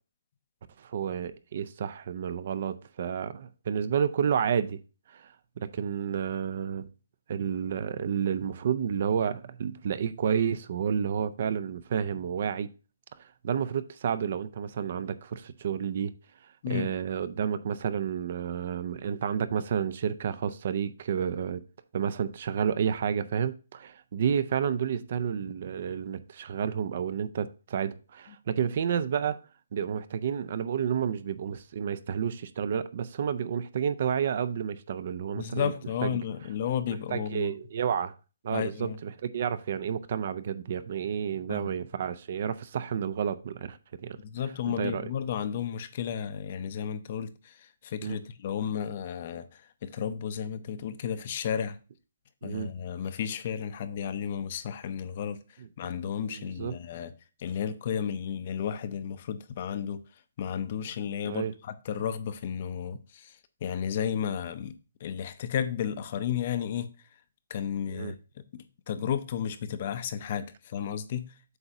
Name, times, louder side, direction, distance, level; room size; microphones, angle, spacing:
voice 1, 0.8-4.8 5.1-6.9 7.3-12.7 13.2-16.1 16.7-21.6 21.9-29.4 29.7-35.7 36.0-36.2 37.1-38.1 38.4-44.2 44.7-45.1 48.0-48.2 52.4-52.7 56.3-56.7 61.2-61.5 67.9-68.1, right 8 dB, 45° right, 0.4 m, -30 dB
voice 2, 35.3-37.6 38.5-39.0 41.5-41.7 44.2-49.5 49.8-51.8 52.4-55.4 55.8-57.1 57.4-60.0 60.4-63.4 63.6-66.9 67.5-68.1 68.5-71.6, left 8 dB, 35° left, 0.6 m, -33 dB
7.9 x 2.7 x 5.9 m
hypercardioid pair, 170°, 0 cm